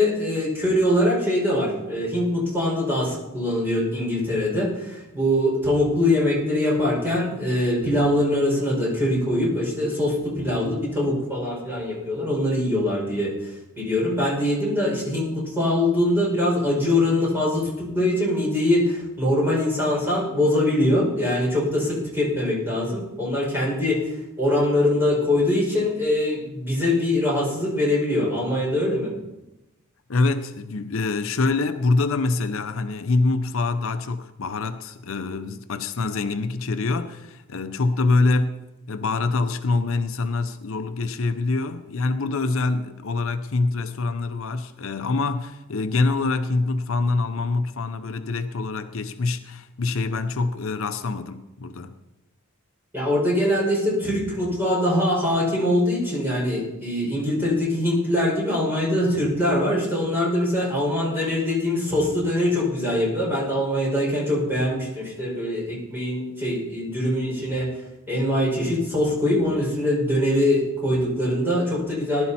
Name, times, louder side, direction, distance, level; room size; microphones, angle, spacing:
voice 1, 0.0-29.1 52.9-67.7 68.1-72.3, left 1 dB, 10° right, 5.3 m, -23 dB
voice 2, 30.1-38.6 38.9-52.0, left 3 dB, 65° left, 0.7 m, -25 dB
19.0 x 11.5 x 4.2 m
head